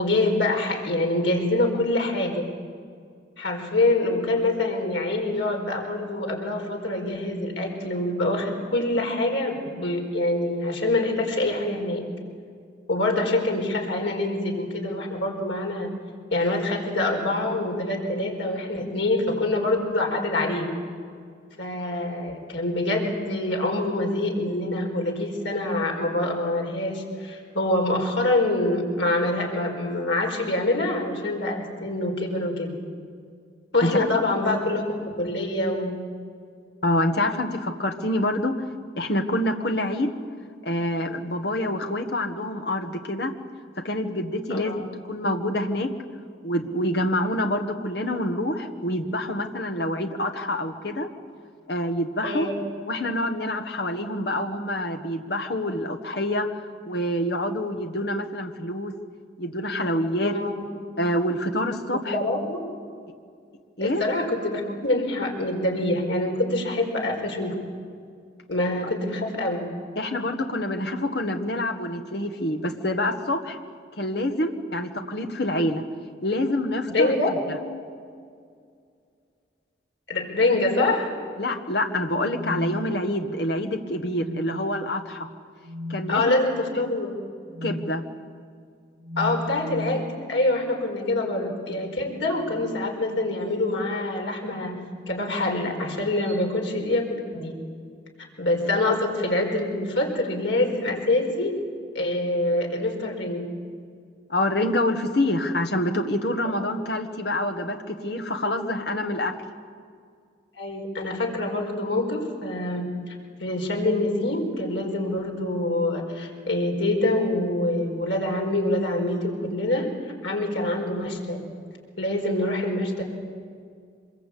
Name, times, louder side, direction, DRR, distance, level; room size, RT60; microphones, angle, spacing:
voice 1, 0.0-2.4 3.4-12.0 12.9-15.9 16.3-20.7 21.6-32.7 33.7-34.9 35.2-36.0 44.5-44.8 52.2-52.5 60.2-60.6 61.9-62.6 63.8-67.6 68.5-69.6 76.9-77.4 80.1-81.1 86.1-87.1 89.2-94.8 95.1-97.5 98.4-101.5 101.9-103.5 110.5-113.1 113.4-119.9 120.2-121.4 122.0-123.0, left 2 dB, 85° left, 1 dB, 4.8 m, -25 dB
voice 2, 36.8-38.7 39.0-40.1 40.6-43.3 43.8-45.9 46.4-51.1 51.7-52.5 52.9-56.5 56.9-58.9 59.4-60.4 61.0-62.1 63.8-64.0 70.0-73.6 74.0-75.8 76.2-77.1 81.4-85.3 85.9-86.4 87.6-88.0 104.3-109.4, left 1 dB, 60° left, 5 dB, 1.6 m, -26 dB
sound 1, 82.1-83.4 84.0-84.8 85.6-86.1 87.5-87.9 89.0-90.0 91.5-93.4 94.5-94.9 96.1-96.4, left 1 dB, 50° right, 5.9 m, -36 dB
25.5 x 22.0 x 8.5 m, 2.2 s
head